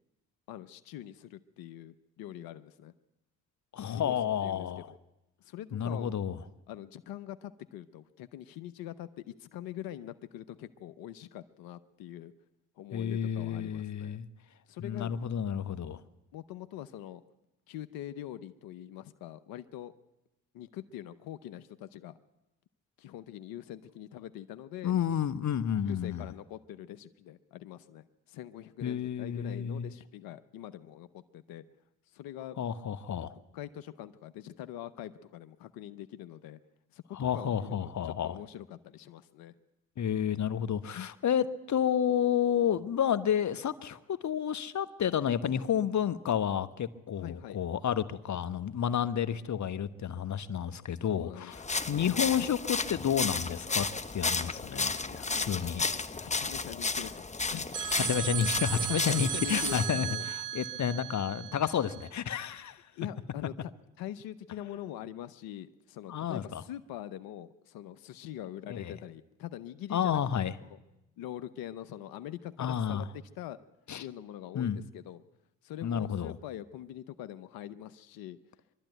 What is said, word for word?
あのシチューにするっていう料理があるんですね。はあ。それとかなるほど。あの時間が経ってくると、逆に日にちが経っていつかめぐらいになってくると結構美味しかったなっていう思い出とかはありますね。それがなるほどなるほど。もともとはその宮廷料理といいますか、割と肉っていうのは高貴な人たちが基本的に優先的に食べていたので、中世から残ってるレシピでありますね。せんごひゃくねんだいぐらいのレシピが今でも残ってて、それが国会図書館とかデジタルアーカイブとかでも確認できるので、そことかもちょっと面白かったりしますね。えー、なるほど。えーっと、まあで、先ほどおっしゃってたのは、やっぱ日本文化は結構はいはい。こうあるとか、あの学んでる人がいるっていう話なんですけそうど、なんです。日本食ってどうなんですかってありますね、普通に。めちゃめちゃ人気です。はちゃめちゃ人気、はちゃめちゃ人気。めちゃめちゃ人気ですね。えっと、なんか高そうですね。いや、あのた大衆的なものもありますし、そのああ、例えですばスか。ーパーでもその寿司が売られてたえり、ただ握りじー、ゃなああ、くてそはい。のロール系のそのアメリカから伝わってあきたようなものがあ、う多いんですけん。ど、それなるもほスーパーど。やコンビニとかでも入りますし、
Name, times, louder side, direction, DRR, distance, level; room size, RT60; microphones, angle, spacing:
voice 1, 0.5-2.9 3.9-5.0 5.4-6.1 6.7-12.3 12.8-14.2 14.7-15.2 16.3-17.2 17.7-19.9 20.5-22.2 23.0-25.0 25.8-31.6 32.1-32.6 33.3-36.6 36.9-39.5 47.2-47.6 50.9-51.5 55.1-55.7 56.1-57.7 58.7-60.6 62.9-63.7 64.0-70.2 70.6-70.8 71.2-73.6 74.0-75.2 75.6-78.4, left 12 dB, 80° left, 13 dB, 0.8 m, -44 dB
voice 2, 3.7-4.9 5.7-6.4 12.9-14.2 14.8-16.0 24.8-26.3 28.8-30.0 32.6-33.4 37.1-38.4 40.0-53.9 54.1-55.0 55.4-55.9 58.0-62.8 66.1-66.6 68.7-68.9 69.9-70.5 72.6-73.1 73.9-74.1 74.5-74.8 75.8-76.4, left 9 dB, 50° left, 13 dB, 1.2 m, -30 dB
sound 1, 51.5-59.9, left 4 dB, 20° left, 1.0 m, -33 dB
sound 2, 57.7-62.1, right 10 dB, 60° right, 1.2 m, -35 dB
23.5 x 12.0 x 9.2 m, 0.96 s
supercardioid pair, 55°, 35 cm